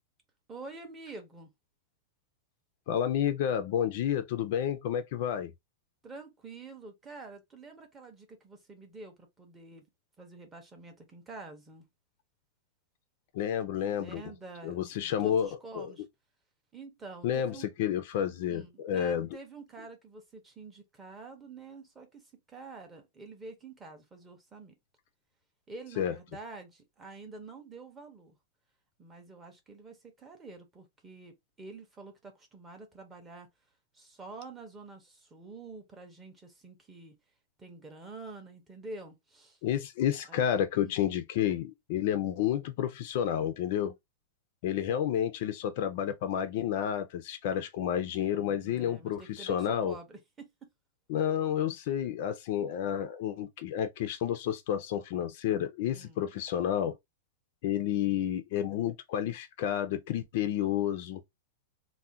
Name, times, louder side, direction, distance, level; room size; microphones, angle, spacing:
voice 1, 0.5-1.5 6.0-9.9 10.2-11.9 14.0-16.1 16.7-17.7 18.5-24.7 25.7-28.4 29.0-33.5 33.9-37.2 37.6-39.6 40.3-40.5 40.8-41.1 48.3-50.7 55.9-56.2, right 3 dB, 10° right, 0.5 m, -47 dB
voice 2, 2.9-5.5 13.3-14.2 14.6-15.5 15.8-15.9 17.2-19.3 26.0-26.1 39.6-43.9 44.6-50.0 51.1-56.9 57.6-61.2, left 10 dB, 40° left, 0.4 m, -30 dB
2.3 x 2.1 x 3.7 m
supercardioid pair, 175°, 0 cm